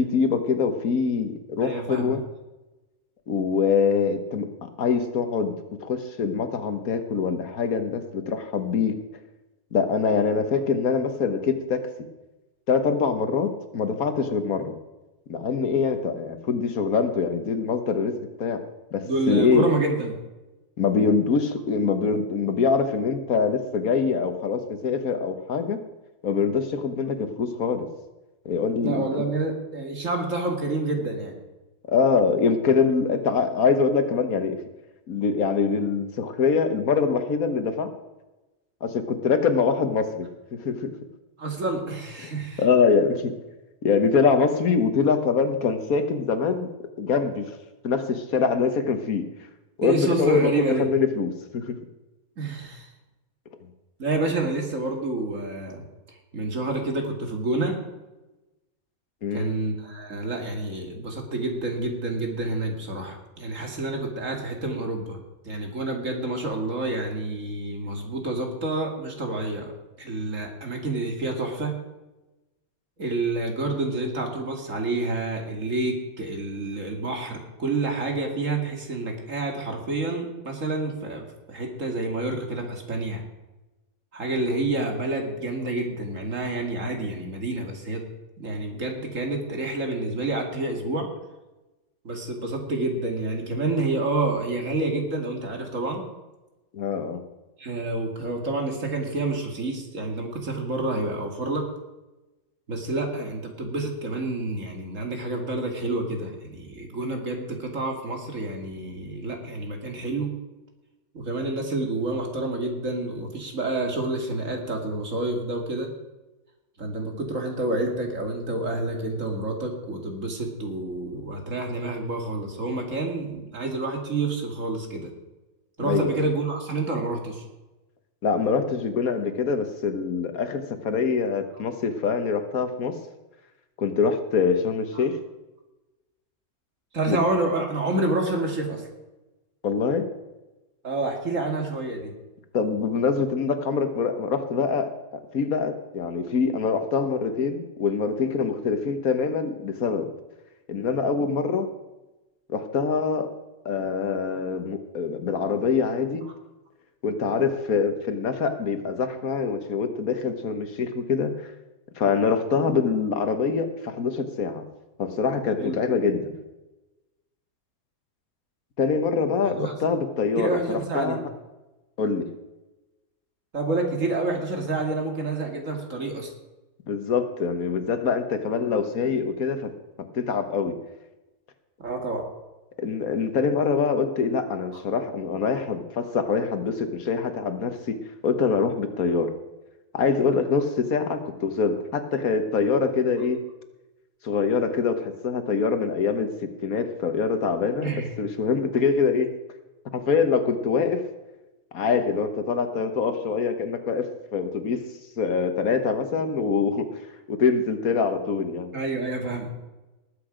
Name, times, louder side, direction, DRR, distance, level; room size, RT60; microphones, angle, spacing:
voice 1, 0.0-2.2 3.3-5.5 5.8-9.0 9.7-11.8 12.7-14.7 15.3-18.6 18.9-19.7 20.8-25.8 26.2-27.9 28.4-29.2 31.9-34.6 35.1-37.9 38.8-40.9 42.2-42.3 42.6-43.3 43.8-46.7 47.0-47.5 47.8-49.2 49.8-51.7 59.2-59.5 96.7-97.2 125.8-126.3 128.2-132.9 133.8-135.2 137.1-137.2 139.6-140.1 142.5-150.1 150.7-151.7 152.5-153.3 153.6-156.2 157.0-161.5 162.0-164.6 165.0-166.3 168.8-171.2 172.0-172.3 176.9-179.7 180.1-180.8 182.8-188.0 188.2-189.3 189.9-193.4 194.2-199.3 199.9-201.0 201.7-204.8 205.2-206.9 207.3-208.7, left 5 dB, 75° left, 8 dB, 1.7 m, -24 dB
voice 2, 1.6-2.2 19.0-20.1 28.8-31.3 41.4-42.6 49.8-50.8 52.4-52.9 54.0-55.8 56.3-57.8 59.3-65.2 65.4-69.7 70.0-71.7 73.0-83.2 84.1-88.0 88.4-91.1 92.0-96.1 97.6-101.7 102.7-110.3 111.1-115.9 116.8-125.1 125.8-127.4 134.9-135.0 136.9-138.9 140.8-142.1 165.6-165.8 169.4-169.7 170.4-171.2 173.5-176.3 181.8-182.2 197.8-198.1 208.7-209.5, right 2 dB, 60° right, 2 dB, 2.5 m, -28 dB
19.0 x 8.2 x 5.1 m, 1.0 s
omnidirectional pair, 1.5 m